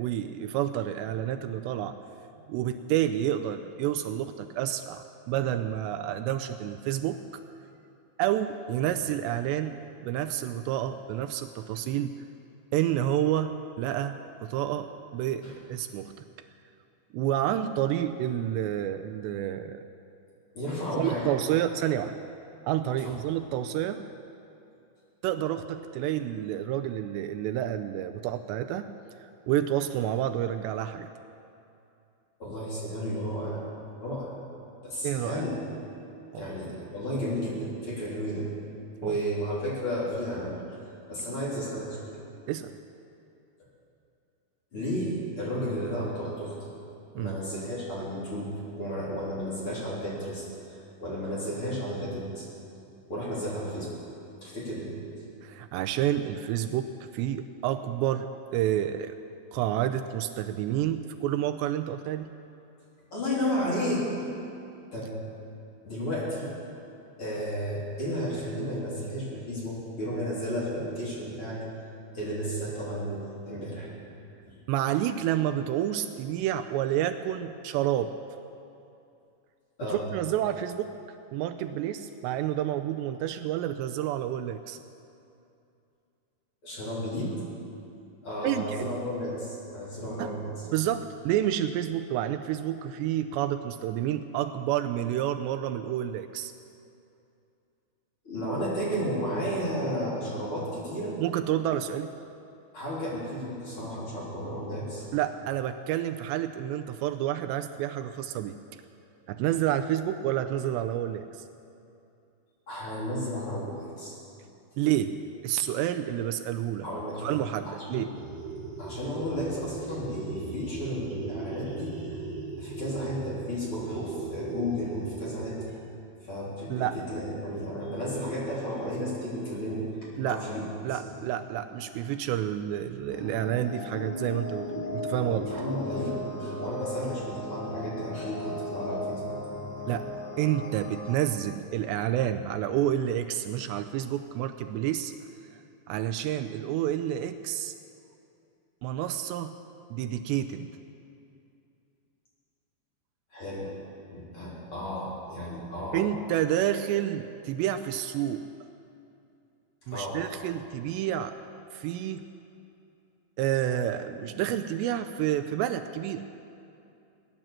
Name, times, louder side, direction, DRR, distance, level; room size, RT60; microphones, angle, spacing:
voice 1, 0.0-2.0 2.5-7.2 8.2-12.1 12.7-16.1 17.1-19.8 20.9-22.1 22.6-24.0 25.2-28.9 29.5-31.1 35.0-35.4 36.3-36.5 39.0-39.2 42.5-42.7 47.2-47.4 55.4-59.2 59.5-62.3 74.7-78.1 79.8-80.9 81.3-84.8 88.4-88.9 90.2-90.4 90.7-96.5 101.2-102.1 105.1-108.6 109.3-111.4 114.8-115.2 115.4-116.9 117.2-118.1 126.7-127.0 130.2-130.4 130.8-135.5 139.9-140.1 140.4-145.1 145.9-147.7 148.8-149.5 149.9-150.8 155.9-158.5 159.9-161.4 161.7-162.3 163.4-166.2, right 11 dB, 85° right, 8 dB, 2.7 m, -29 dB
voice 2, 20.5-21.3 23.0-23.1 32.4-33.6 34.0-34.3 34.8-35.6 36.4-38.5 39.0-40.6 41.1-42.2 44.7-46.6 47.2-50.4 50.7-52.5 53.1-54.0 54.4-54.9 63.1-64.0 64.9-65.1 65.8-66.5 67.2-71.6 72.1-73.9 74.4-74.6 79.8-80.0 86.6-87.3 88.2-90.5 98.2-101.2 102.7-105.1 112.7-114.1 116.8-118.1 118.8-122.2 122.6-125.8 126.3-129.9 130.2-131.1 135.5-139.2 153.3-153.7 154.1-156.0 159.8-160.2, equal, 30° left, -7 dB, 3.9 m, -33 dB
sound 1, 118.1-125.6, right 3 dB, 65° right, 4.9 m, -38 dB
sound 2, 133.1-141.1, left 1 dB, 90° left, 5.5 m, -36 dB
18.5 x 10.5 x 7.4 m, 2.6 s
omnidirectional pair, 5.1 m